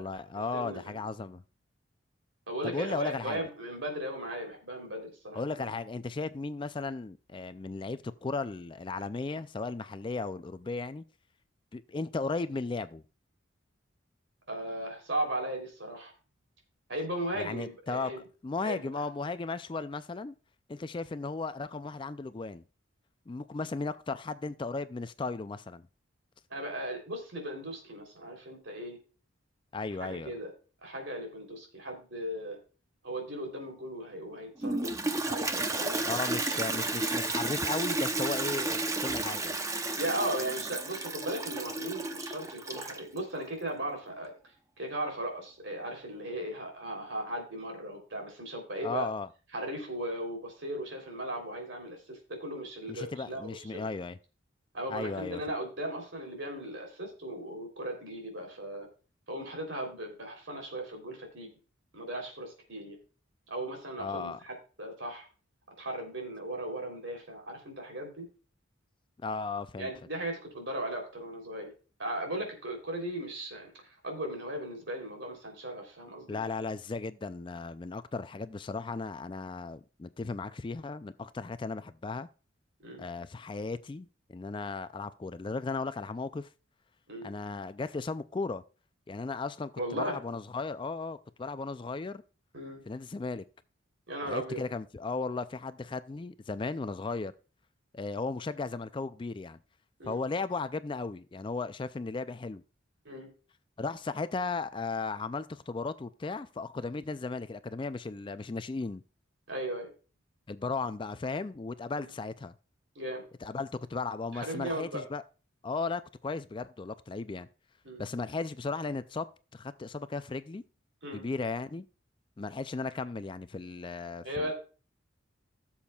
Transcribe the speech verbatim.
والله اه ده حاجه جامد. عظمه. بقول طب لك قول لي اقول لك على هوايه حاجه. من بدري قوي معايا، بحبها من بدري اقول الصراحه. لك على حاجه، انت شايف مين مثلا آه، من لعيبه الكره العالميه سواء المحليه او الاوروبيه يعني، ب- انت قريب من لعبه؟ آه صعب عليا دي الصراحه. هيبقى يعني مهاجم توق... إيه، مهاجم، اه هيبقى. مهاجم اشول مثلا. انت شايف ان هو رقم واحد عنده الاجوان؟ ممكن مثلا مين اكتر حد انت قريب من ستايله مثلا؟ أنا بقى بص ليفاندوسكي مثلا، عارف انت ايه، ايوه حاجه ايوه. كده، حاجه ليفاندوسكي حد. هو اديله قدام الجول وهي... وهيتصرف، حاجه كده. اه مش مش مش مش حريف قوي، بس هو ايه كل حاجه. يا اه يعني مش- بص خد بالك ان المهاجمين مش شرط يكونوا حاجه. بص انا كده كده بعرف، كده كده اعرف ارقص إيه، عارف اللي هي ايه، ه- ه- هعدي مره وبتاع، بس مش هبقى اه ايه بقى اه. حريف و- وبصير وشايف الملعب وعايز اعمل اسيست، ده كله مش مش اللي مش هتبقى، اللي انا مش م... ببص له. ايوه ايوه. انا ببقى ايوه معتمد ان ايوه انا قدام اصلا اللي بيعمل اسيست والكره تجي لي بقى، ف فاقوم حاططها ب- بحرفنه شويه في الجول فتيجي، ما اضيعش فرص كتير يعني. او مثلا اختار اه مساحات صح، اتحرك بين ورا ورا مدافع، عارف انت الحاجات دي. اه يعني دي فهمتك. حاجات كنت بتدرب عليها اكتر وانا صغير. ع- بقول لك الك- الكوره دي مش اكبر من هوايه بالنسبه لي، الموضوع مثلا شغف، فاهم لا قصدي. لا لا ازاي جدا، آه، من اكتر الحاجات بصراحه، انا انا متفق معاك فيها، من اكتر الحاجات اللي انا بحبها مم. آه، في حياتي ان انا العب كوره، لدرجه ان انا اقول لك على موقف. مم. انا جات لي اصابه الكوره. يعني انا اصلا كنت بلعب والله. وانا صغير، اه اه كنت بلعب وانا صغير مم. في نادي الزمالك. يا نهار لعبت كده، ابيض. كان في اه والله في حد خدني زمان وانا صغير. آه هو مشجع زملكاوي كبير يعني. فهو مم. لعبه عجبني قوي، يعني هو شايف ان لعبي حلو. مم. راح ساعتها آه عملت اختبارات وبتاع في اكاديميه نادي الزمالك، الاكاديميه مش ال... مش الناشئين، ايوه ايوه. البراعم بقى فاهم، واتقبلت ساعتها. جامد. اتقبلت وكنت بلعب اه، بس حريف ما جامد لحقتش بقى. بقى. اه لا كنت كويس بجد والله، كنت لعيب يعني. مم. بس ما لحقتش بصراحه، لان اتصبت، خدت اصابه كده في رجلي مم. كبيره يعني. ما لحقتش ان انا اكمل يعني في ال في ايه ال بقى.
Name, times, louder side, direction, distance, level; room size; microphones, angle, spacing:
voice 1, 0.0-1.4 2.6-3.4 5.4-11.0 11.7-13.0 17.3-20.3 20.7-22.6 23.3-25.9 29.7-30.3 36.0-39.5 48.8-49.3 52.9-54.2 54.9-55.4 64.0-64.4 69.2-69.9 76.3-82.3 83.0-86.5 87.2-88.6 89.1-92.2 92.9-93.4 94.2-97.3 97.9-99.6 100.0-102.6 103.8-109.0 110.5-112.5 113.4-115.2 115.6-117.5 118.0-119.3 119.5-120.6 121.1-121.9 122.4-124.5, left 3 dB, 25° left, 0.3 m, -36 dB
voice 2, 0.5-1.0 2.5-5.4 14.5-16.1 16.9-18.2 18.6-19.1 26.5-29.0 30.0-30.5 30.8-32.6 33.0-36.2 40.0-44.3 44.8-49.1 49.5-53.9 54.7-58.9 59.3-61.5 61.9-63.0 63.5-65.3 65.8-68.3 69.8-71.7 72.0-76.4 82.8-83.0 87.1-87.3 89.8-90.2 92.5-92.8 94.1-94.6 100.0-100.2 103.1-103.3 109.5-109.9 112.0-112.1 113.0-113.2 114.3-115.0 117.8-118.0 121.0-121.3 124.2-124.5, right 1 dB, 70° right, 3.4 m, -37 dB
Toilet flush, 34.6-43.2, right 2 dB, 15° right, 0.7 m, -32 dB
16.0 x 7.2 x 2.3 m
head